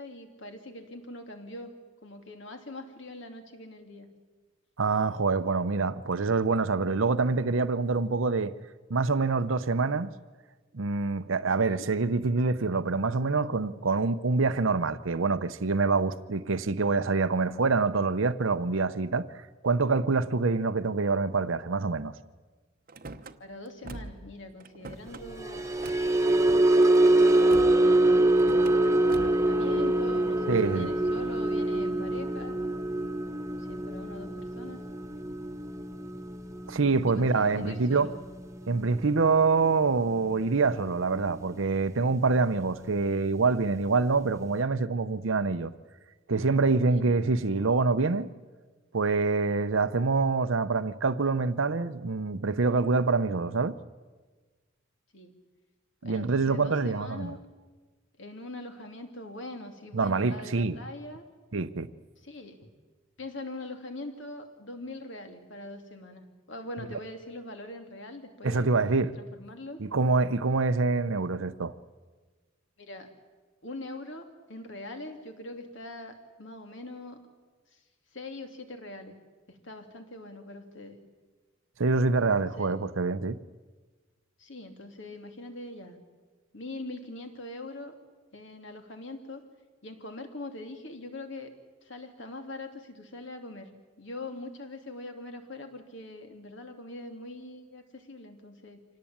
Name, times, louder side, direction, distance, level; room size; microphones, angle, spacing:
voice 1, 0.0-1.7 2.0-4.1 11.8-11.9 23.4-25.7 26.2-28.4 28.7-32.6 33.6-34.9 37.1-38.1 46.9-47.1 55.1-55.3 56.0-57.4 58.2-61.2 62.2-62.7 63.2-69.8 72.8-73.1 73.6-77.2 77.7-77.8 78.1-79.2 79.5-81.0 82.2-82.8 84.4-86.0 86.5-88.0 88.3-89.4 89.8-91.5 91.8-93.7 94.0-98.8, left 2 dB, 60° left, 2.8 m, -42 dB
voice 2, 4.8-8.5 8.9-10.1 10.7-19.3 19.6-22.1 30.5-30.9 36.7-38.1 38.7-45.7 46.3-48.3 48.9-53.7 56.0-57.3 59.9-60.8 61.5-61.9 68.4-69.1 69.8-71.7 81.8-83.4, right 4 dB, 70° right, 0.8 m, -26 dB
Car / Slam, 22.9-23.3 23.8-24.3 24.6-25.2 25.8-26.1 26.4-27.0 27.5-27.9 28.4-28.8 29.1-29.5, right 2 dB, 45° right, 1.0 m, -42 dB
sound 1, 25.3-41.7 42.0-42.3 42.7-42.9, right 1 dB, 15° right, 1.2 m, -26 dB
25.5 x 18.0 x 8.8 m
head